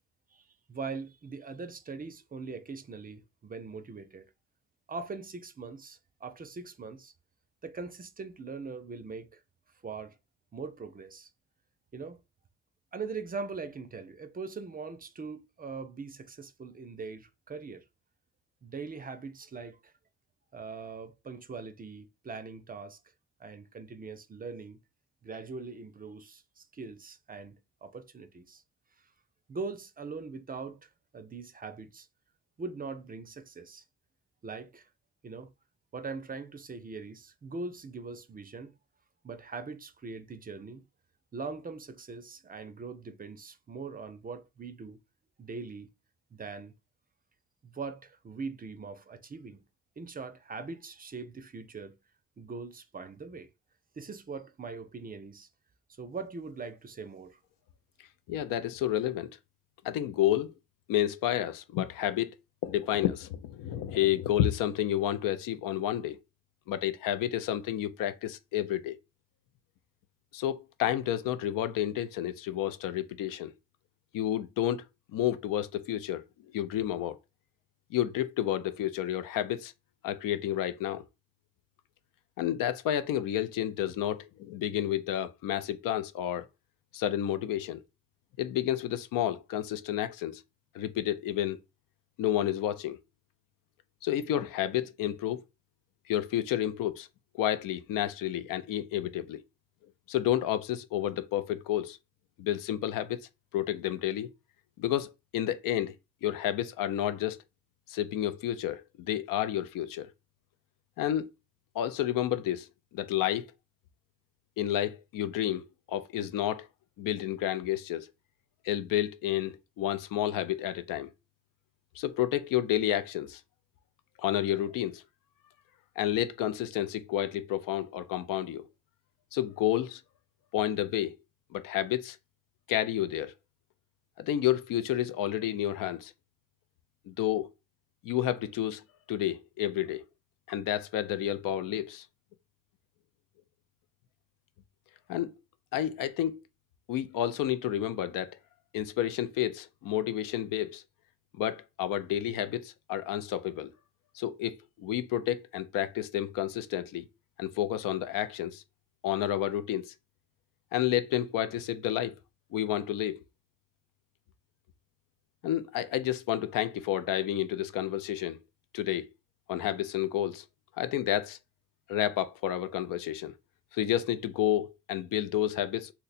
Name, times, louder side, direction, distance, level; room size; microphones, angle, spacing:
voice 1, 0.3-4.3 4.9-7.1 7.6-9.4 9.8-10.2 10.5-11.3 11.9-12.2 12.9-17.8 18.6-19.9 20.5-23.0 23.4-24.8 25.2-28.6 29.5-32.1 32.6-33.8 34.4-34.9 35.2-35.5 35.9-38.7 39.2-40.8 41.3-45.0 45.4-45.9 46.3-46.7 47.6-49.6 50.0-52.0 52.4-53.5 54.0-55.5 56.0-57.4, right 4 dB, 25° right, 0.4 m, -41 dB
voice 2, 58.3-59.3 59.8-60.5 60.9-62.3 62.6-66.2 66.7-69.0 70.3-73.5 74.1-74.8 75.1-76.2 76.5-77.2 77.9-79.7 80.0-81.0 82.4-86.5 86.9-87.8 88.4-90.4 90.7-91.6 92.2-93.0 94.0-95.4 96.1-97.1 97.3-99.4 100.1-102.0 102.4-103.3 103.5-104.3 104.8-106.0 106.2-107.4 107.9-110.1 111.0-111.3 111.7-112.7 112.9-113.5 114.6-116.7 117.0-118.1 118.6-121.1 122.0-123.4 124.2-125.0 126.0-128.6 129.3-130.0 130.5-131.2 131.5-132.2 132.7-133.3 134.2-136.1 137.1-137.5 138.0-138.8 139.1-140.0 140.5-142.1 145.1-145.3 145.7-146.4 146.9-148.4 148.7-150.8 151.4-153.7 154.1-157.0 157.4-158.6 159.0-159.9 160.7-162.1 162.5-163.2 165.4-168.4 168.7-169.1 169.5-170.4 170.8-171.4 171.9-173.3 173.7-175.9, left 12 dB, 80° left, 0.5 m, -30 dB
2.8 x 2.1 x 4.0 m
cardioid pair, 70°, 32 cm